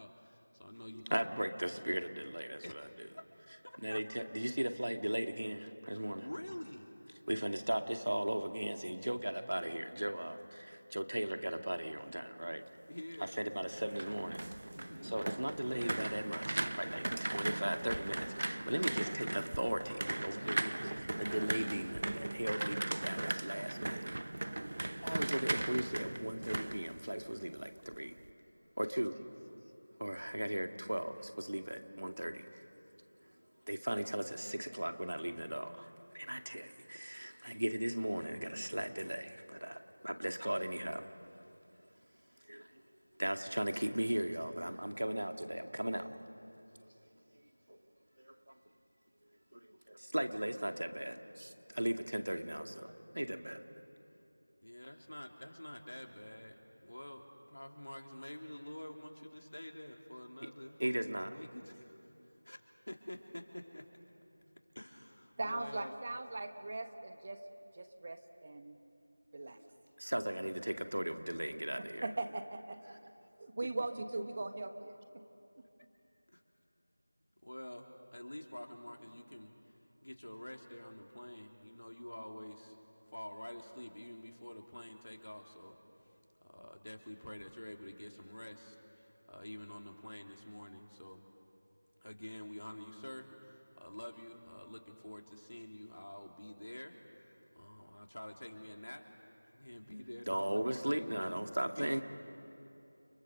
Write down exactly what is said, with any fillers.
So I know you. I break the spirit of delay. That's what I do. Now they tell. Did you see the flight delayed again this morning? Really? We finna stop this all over again. See, Joe got up out of here. Joe, uh, Joe Taylor got up out of here on time, right? Yeah. I said about a seven in the morning. So it's not delayed by that much. Right, like forty-five, thirty minutes. But let me just take authority. Was leave at like three or two, or I got here at twelve. I was supposed to leave at one thirty. They finally tell us at six o'clock we're not leaving at all. And I tell you, I get it this morning. I got a slight delay, but I, I bless God anyhow. Dallas is trying to keep me here, y'all, but I'm, I'm coming out today. I'm coming out. Slight delay. It's not that bad. I leave at ten thirty now, so ain't that bad. Yeah, that's not that's not that bad. Well, Prophet Marcus, maybe the Lord wants you to stay there for another. He, he does not. sounds like sounds like rest and just just rest and relax. Sounds like I need to take authority with delay and get out of here. We want you to. We're gonna help you. Well, at least Prophet Marcus, you can get your rest there on the plane. You know, you always fall right asleep even before the plane take off. So. Uh, definitely pray that you're able to get some rest, uh, even on the plane this morning. So, again, we honor you, sir. Uh, love you. Uh, looking forward to seeing you. I'll be there. Uh, I'll try to take me a nap and be there. Don't oversleep now. Don't stop playing.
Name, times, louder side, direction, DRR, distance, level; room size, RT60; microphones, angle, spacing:
voice 1, 0.0-1.2 2.6-2.7 3.1-3.3 3.6-4.0 6.2-6.9 12.9-13.4 14.7-15.2 20.2-21.1 24.7-25.0 54.6-60.8 61.3-62.1 62.4-62.6 62.9-63.9 64.7-66.0 73.6-73.7 76.3-76.4 77.4-79.5 80.0-82.8 83.1-85.8 86.4-91.2 92.0-99.0 99.5-101.4 101.7-102.0, left 1 dB, 80° left, 2 dB, 3.3 m, -48 dB
voice 2, 1.1-3.1 3.8-6.3 7.3-12.6 13.2-14.6 15.0-24.0 25.0-28.2 28.8-29.2 30.0-32.6 33.7-41.1 42.5-42.8 43.1-46.2 47.7-47.8 48.2-48.5 49.5-53.6 60.8-61.3 70.0-72.1 100.3-102.0, right 1 dB, 80° right, 6 dB, 2.2 m, -37 dB
sound 1, 13.6-27.6 27.9-28.3, right 1 dB, 45° right, 0.8 m, -38 dB
voice 3, 65.4-67.4 67.8-68.8 69.3-69.6 72.0-72.8 73.4-75.2 75.6-75.7, right 2 dB, 25° right, 7 dB, 1.3 m, -40 dB
30.0 x 28.5 x 6.5 m, 2.8 s
figure-of-eight pair, 175°, 0 cm